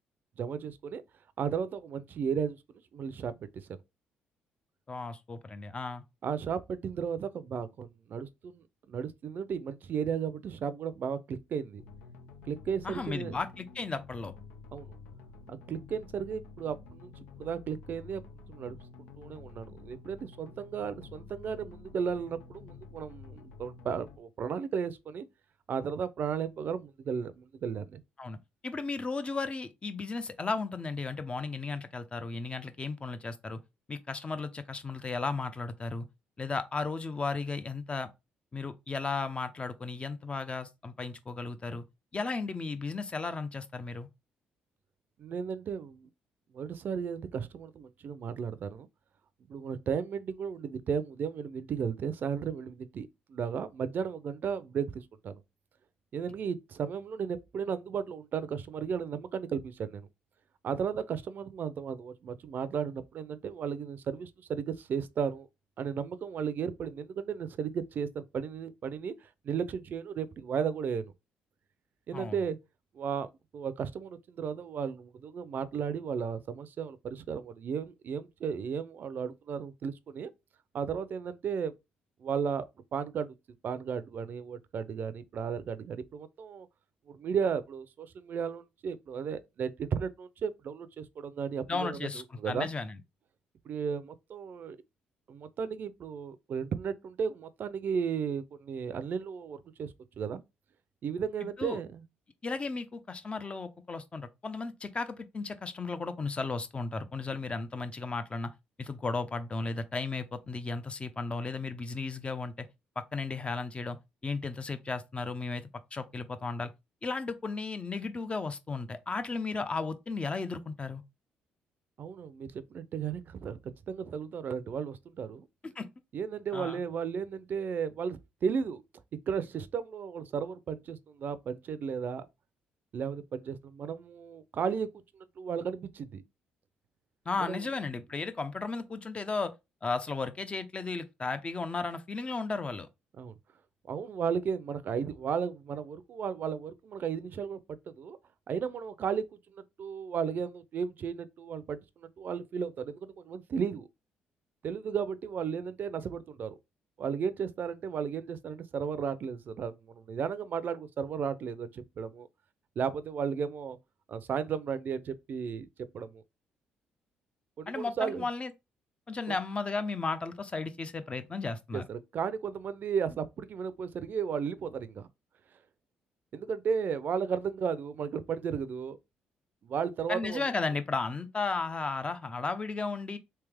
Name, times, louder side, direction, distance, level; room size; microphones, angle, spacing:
voice 1, 0.4-1.0 1.4-2.6 2.9-3.7 6.2-11.8 12.4-13.4 14.7-15.0 15.5-17.1 17.4-18.2 18.5-18.8 19.2-25.3 25.7-28.0 45.2-46.1 46.5-48.9 49.5-55.4 56.1-60.1 60.6-65.5 65.8-71.0 72.1-72.6 72.9-80.3 80.7-81.7 82.2-82.6 82.9-83.3 83.6-86.7 87.1-92.7 93.7-94.8 95.3-100.4 101.0-102.0 122.0-123.6 123.9-125.5 126.1-128.8 129.3-132.3 132.9-134.9 135.1-136.2 137.4-137.7 143.2-143.3 143.9-147.6 147.9-148.2 148.5-149.2 149.5-153.9 154.6-156.5 157.0-162.3 162.8-163.8 164.1-165.7 165.9-166.2 167.6-168.3 169.3-169.4 171.7-175.1 176.3-179.0 179.6-180.5, right 7 dB, 55° right, 0.5 m, -34 dB
voice 2, 4.9-6.0 12.8-14.3 28.2-28.4 28.6-33.6 33.9-36.1 36.4-38.1 38.5-41.8 42.1-44.1 72.1-72.4 91.7-93.0 101.6-101.8 102.4-108.5 108.8-112.7 113.0-114.0 114.2-116.7 117.0-121.0 125.6-125.9 126.5-126.8 137.3-139.5 139.8-142.9 167.7-168.5 169.1-171.8 180.1-183.2, left 4 dB, 30° left, 0.7 m, -35 dB
sound 1, 11.8-24.2, left 4 dB, 85° left, 0.6 m, -50 dB
3.4 x 2.8 x 3.4 m
supercardioid pair, 65°, 4 cm